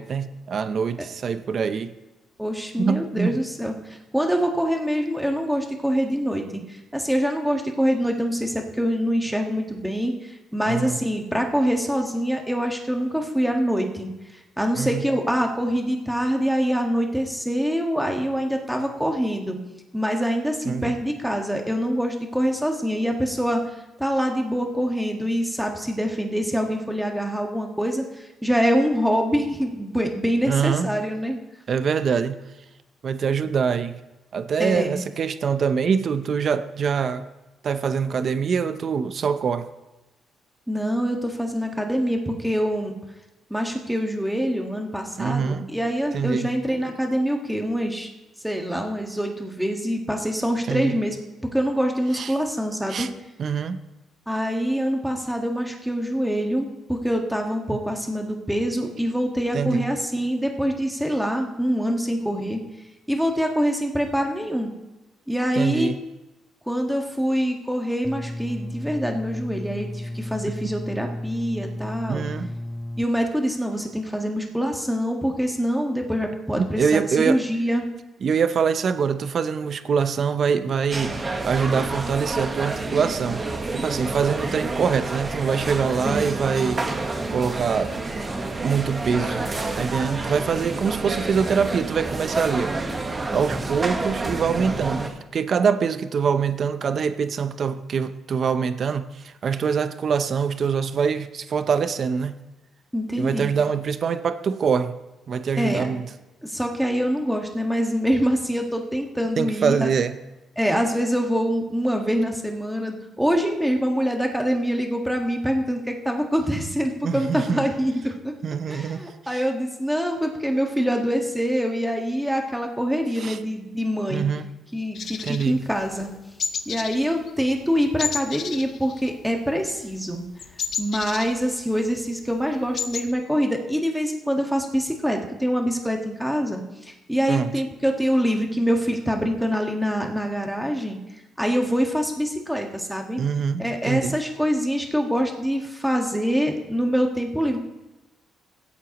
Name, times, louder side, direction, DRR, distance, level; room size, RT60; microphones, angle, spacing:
voice 1, 0.0-1.9 2.8-3.4 10.7-11.0 14.7-15.1 20.7-21.0 30.4-30.9 31.7-32.4 33.0-34.0 34.3-37.3 37.6-39.7 45.2-45.7 46.1-46.5 50.7-51.0 52.1-52.3 52.9-53.1 53.4-53.8 59.5-59.9 65.6-66.0 72.1-72.5 76.6-77.4 78.2-83.4 83.7-86.8 87.3-88.0 88.6-89.5 89.8-92.7 93.3-102.3 103.2-105.0 105.3-106.0 109.4-110.2 117.0-117.7 118.4-119.4 123.2-123.4 124.1-124.4 125.2-125.6 137.3-137.5 143.2-144.2, right 6 dB, 55° right, 11 dB, 0.7 m, -24 dB
voice 2, 2.4-14.1 14.6-19.6 19.9-31.4 34.6-34.9 40.7-42.9 43.5-48.1 48.4-51.2 51.5-53.1 54.3-62.6 63.1-64.7 65.3-65.9 66.7-72.2 73.0-77.9 86.0-86.3 102.9-103.5 105.6-105.9 106.4-109.9 110.6-118.3 118.7-124.3 124.7-126.1 126.6-130.2 130.8-141.0 141.4-143.2 143.6-147.6, equal, ahead, 2 dB, 1.6 m, -25 dB
sound 1, 68.0-73.0, left 1 dB, 15° left, 0.6 m, -33 dB
Coffeeshop in Vienna Austria, 80.9-95.1, right 2 dB, 25° right, 1.3 m, -29 dB
sound 2, 125.0-126.1 126.4-127.0 127.3-127.5 128.0-129.5 129.8-131.9 132.3-132.4 132.5-133.1, left 6 dB, 55° left, 0.7 m, -31 dB
16.5 x 8.2 x 3.0 m, 1.0 s
cardioid pair, 90°, 0 cm